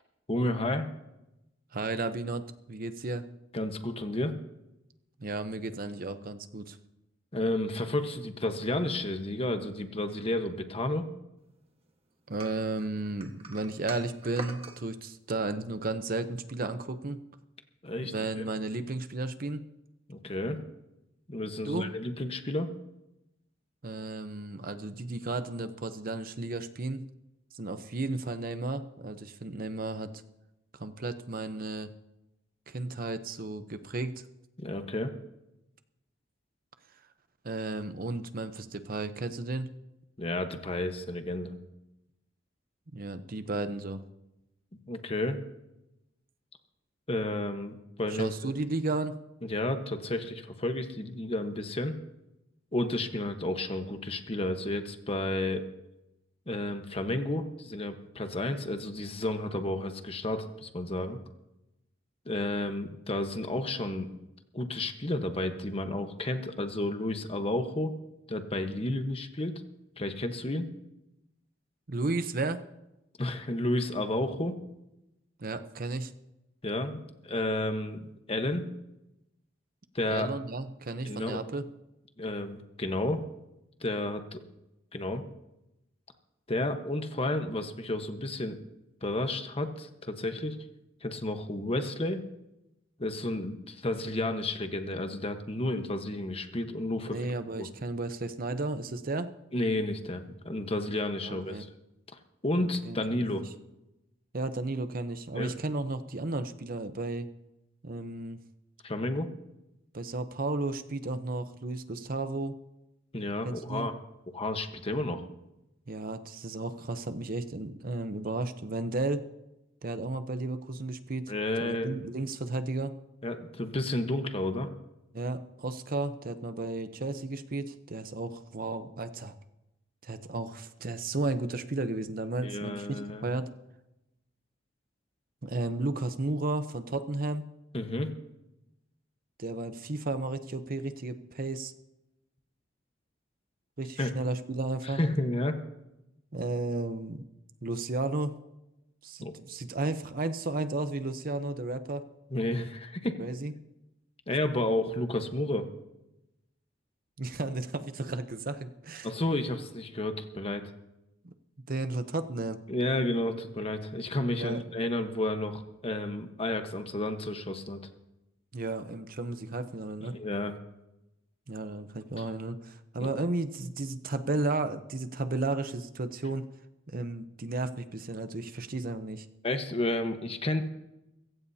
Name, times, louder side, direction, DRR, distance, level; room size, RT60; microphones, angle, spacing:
voice 1, 0.3-0.9 3.5-4.3 7.3-11.1 17.8-18.5 20.1-20.6 21.3-22.7 34.6-35.1 40.2-41.5 44.9-45.4 47.1-48.5 49.4-51.9 52.7-55.7 56.5-61.2 62.3-64.1 64.5-67.9 68.3-69.6 70.0-70.7 73.2-74.6 76.6-77.0 77.2-78.7 79.9-80.3 81.0-81.4 82.2-83.2 83.8-84.4 84.9-85.2 86.5-88.6 89.0-90.6 91.0-92.2 93.0-97.2 97.6-97.7 99.5-101.7 102.4-103.5 105.3-105.5 108.8-109.3 113.1-113.9 114.3-115.2 121.3-122.0 123.2-124.7 132.4-133.2 137.7-138.1 144.0-144.1 144.8-145.6 149.2-149.3 152.3-153.2 154.3-155.7 159.0-160.7 162.7-167.8 170.0-170.6 173.0-173.1 179.4-180.6, left 1 dB, 30° left, 7 dB, 1.2 m, -31 dB
voice 2, 1.7-3.2 5.2-6.8 12.3-17.2 18.0-19.6 21.6-21.9 23.8-27.1 27.5-30.1 30.8-31.9 32.7-34.1 37.4-39.7 42.9-44.0 48.1-49.2 71.9-72.6 75.4-76.1 80.1-81.7 97.0-99.3 101.2-101.6 102.6-103.2 104.3-107.3 107.8-108.4 109.9-112.5 113.4-113.9 115.9-119.2 119.8-121.3 121.6-122.9 125.1-129.3 130.0-133.5 135.4-137.4 139.4-141.7 143.8-145.0 146.3-147.2 147.6-148.3 149.0-152.0 153.2-153.5 157.2-159.1 161.2-161.3 161.7-162.6 164.3-164.6 168.5-170.1 171.5-176.5 176.9-179.3, right 2 dB, 50° right, 10 dB, 0.8 m, -33 dB
sound 1, 12.4-14.8, right 3 dB, 35° right, 1.4 m, -42 dB
23.0 x 16.0 x 2.8 m, 0.92 s
head